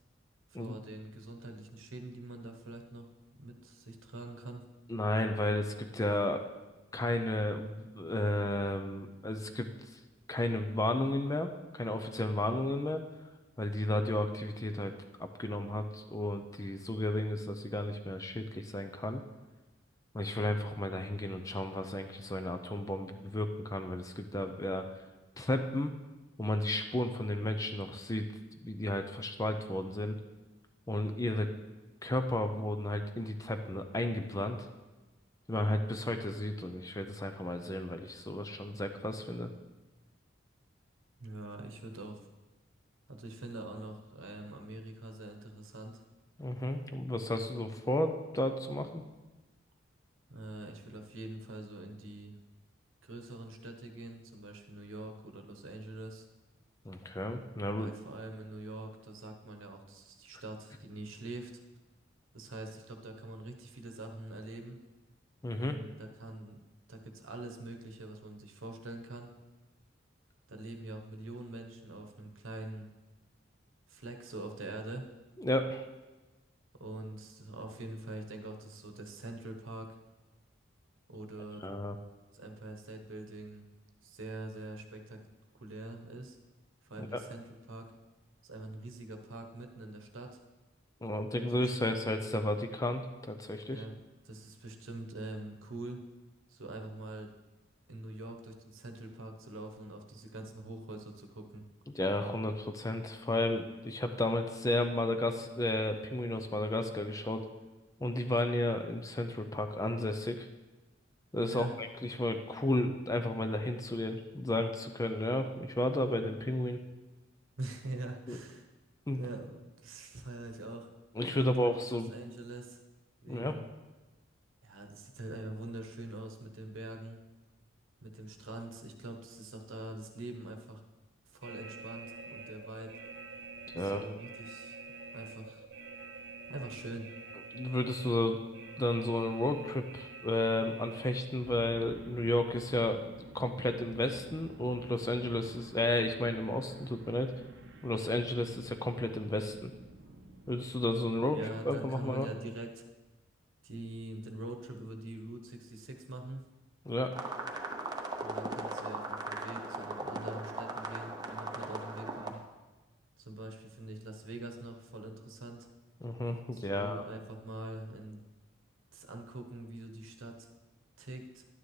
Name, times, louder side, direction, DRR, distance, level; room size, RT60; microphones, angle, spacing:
voice 1, 0.5-3.1 3.4-4.6 41.2-42.3 43.1-46.0 50.3-52.3 53.0-56.3 57.8-61.6 62.3-64.8 65.5-66.6 66.9-69.3 70.5-72.9 73.9-75.1 76.8-79.9 81.1-81.6 82.3-83.7 84.0-85.2 85.5-86.4 86.8-87.9 88.4-90.4 91.8-91.9 93.7-94.0 94.2-96.0 96.5-97.3 97.9-101.6 111.4-111.7 117.6-118.7 119.1-120.9 121.3-122.8 123.2-123.6 124.6-127.2 128.0-130.8 131.3-132.9 133.7-134.8 135.1-135.7 136.5-137.1 151.3-152.8 153.6-156.4 158.2-162.5 163.2-165.7 166.5-168.2 168.9-170.5 171.0-171.4, right 2 dB, 90° right, 4 dB, 1.0 m, -44 dB
voice 2, 4.9-6.4 6.9-9.7 10.3-13.0 13.6-14.9 15.2-19.2 20.1-24.9 25.4-25.9 26.4-28.3 28.6-30.2 30.9-31.5 32.0-34.6 35.5-39.5 46.4-49.0 56.8-57.9 65.4-65.8 75.4-75.8 81.6-82.0 87.0-87.2 91.0-93.8 101.9-107.5 108.0-110.5 111.3-116.8 118.3-118.4 119.1-119.2 121.2-122.1 123.3-123.5 133.8-134.1 137.5-138.4 138.8-143.0 143.3-147.3 147.8-149.7 150.5-151.4 151.6-152.3 156.9-157.2 166.0-167.0, left 1 dB, 15° left, 7 dB, 0.5 m, -33 dB
sound 1, 131.4-150.6, right 3 dB, 60° right, 0.7 m, -49 dB
sound 2, 157.1-162.3, right 2 dB, 20° right, 0.7 m, -38 dB
11.5 x 9.4 x 3.2 m, 1.1 s
head